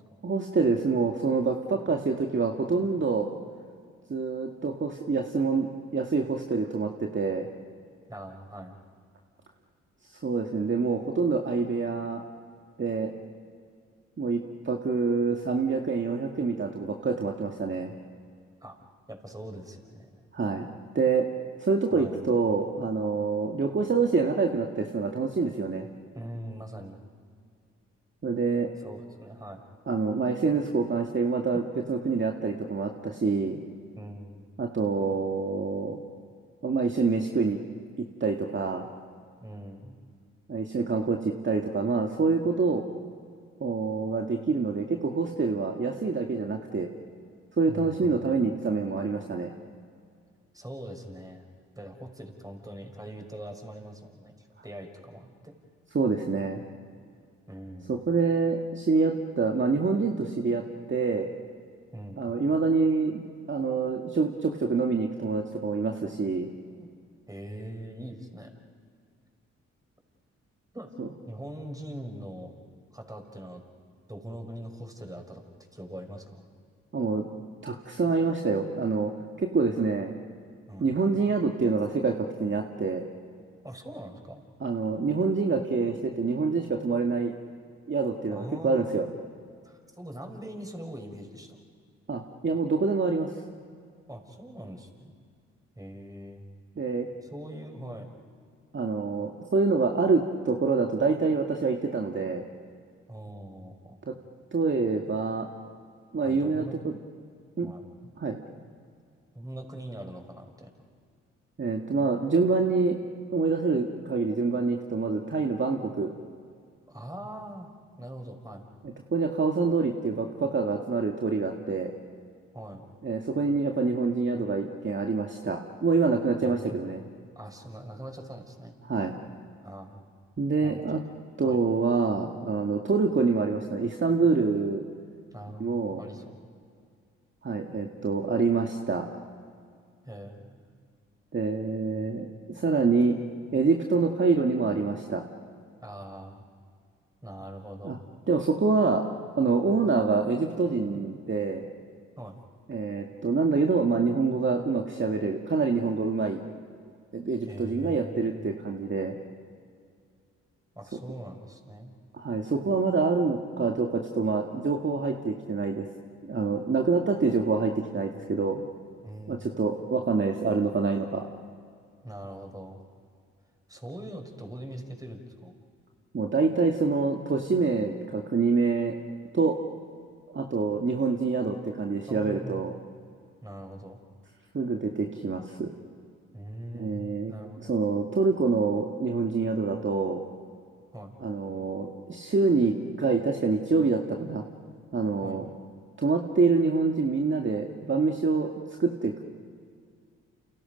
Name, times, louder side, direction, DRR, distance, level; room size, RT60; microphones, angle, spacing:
voice 1, 0.2-3.3 4.1-7.5 10.2-12.2 12.8-13.1 14.2-17.9 20.3-20.7 21.0-21.3 21.6-25.9 28.2-28.7 29.9-31.6 31.9-33.6 34.6-36.0 36.6-37.6 38.0-38.9 40.5-42.9 43.6-46.9 47.6-49.5 55.9-56.6 57.9-61.3 62.2-66.5 71.0-71.1 76.9-77.3 77.6-79.1 79.4-80.2 80.8-83.1 84.6-87.3 87.9-89.1 92.1-93.3 96.8-97.1 98.7-102.5 104.1-104.2 104.5-105.5 106.1-106.9 107.6-107.7 108.2-108.4 111.6-113.0 113.3-116.1 118.8-121.9 123.0-127.0 128.9-129.2 130.4-131.0 131.4-134.8 135.6-136.0 137.4-139.1 141.3-143.2 143.5-145.3 147.8-148.0 148.3-149.0 149.4-151.6 152.7-156.4 157.1-159.2 162.1-165.9 166.2-168.6 169.3-171.3 176.1-179.0 179.3-179.6 180.3-182.7 184.5-185.7 186.8-187.3 187.7-190.2 191.2-194.5 194.9-195.5 196.0-198.5 198.8-199.2, right 4 dB, 35° right, 2 dB, 2.0 m, -26 dB
voice 2, 8.1-8.8 18.6-18.8 19.1-20.1 21.9-22.2 26.1-27.0 28.8-29.6 31.5-31.6 34.0-34.5 39.4-40.0 47.7-48.2 50.5-51.5 51.8-55.5 57.5-58.0 61.9-62.2 66.7-66.9 67.3-68.5 70.7-70.9 71.3-72.5 72.9-73.6 74.1-75.4 75.7-76.4 80.7-80.9 83.6-84.4 88.3-88.9 89.6-91.6 94.1-95.1 95.8-96.4 97.3-98.1 103.1-104.0 106.2-106.8 107.6-107.9 109.3-110.7 116.9-118.6 122.5-122.9 126.4-126.8 127.4-128.7 129.6-130.0 130.6-130.8 131.4-131.6 135.3-136.4 140.0-140.7 145.8-146.4 147.2-148.0 152.2-152.4 157.5-158.5 160.7-161.9 169.0-169.7 172.0-172.8 173.7-175.5 177.4-177.6 182.1-182.6 183.4-184.0 186.3-187.0 187.3-187.7 190.9-191.1 195.2-195.5, right 1 dB, 10° right, 4 dB, 5.9 m, -42 dB
29.5 x 29.0 x 5.3 m, 2.1 s
hypercardioid pair, 50°, 32 cm